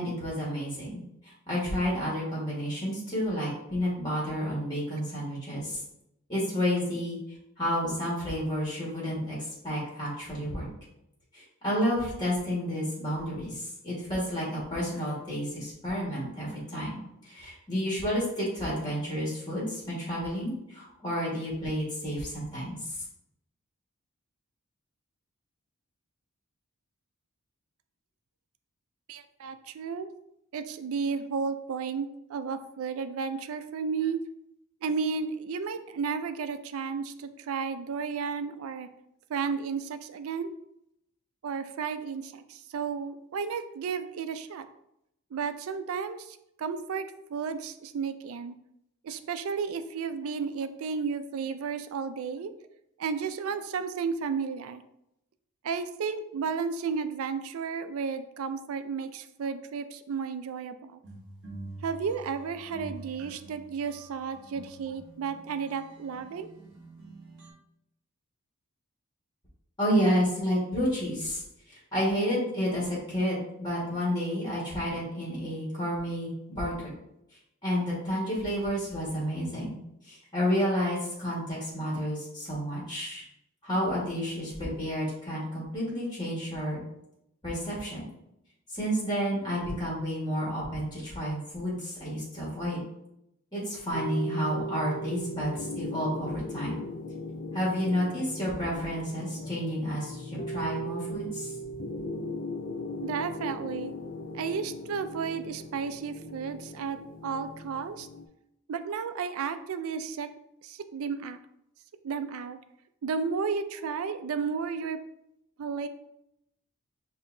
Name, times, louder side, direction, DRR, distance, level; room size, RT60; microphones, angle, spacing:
voice 1, 0.0-5.8 6.3-7.2 7.6-9.4 9.6-10.7 11.3-22.8 69.8-71.4 71.7-76.9 77.6-79.7 80.1-83.2 83.6-86.8 87.4-88.0 88.7-92.8 93.5-96.8 97.5-101.5, equal, 20° left, -6 dB, 1.6 m, -30 dB
voice 2, 29.1-30.1 30.5-34.2 34.8-38.9 39.3-40.5 41.4-44.7 45.3-48.5 49.0-52.5 53.0-54.8 55.6-61.0 61.8-66.5 103.0-103.9 104.3-107.0 107.2-108.1 108.7-110.3 110.6-111.4 112.0-112.6 113.0-115.0 115.6-115.9, right 5 dB, 75° right, 10 dB, 0.4 m, -33 dB
sound 1, 61.0-67.5, right 2 dB, 55° right, 1.0 m, -47 dB
sound 2, 93.9-108.3, equal, 40° left, 0.3 m, -38 dB
5.5 x 2.8 x 2.7 m, 0.81 s
head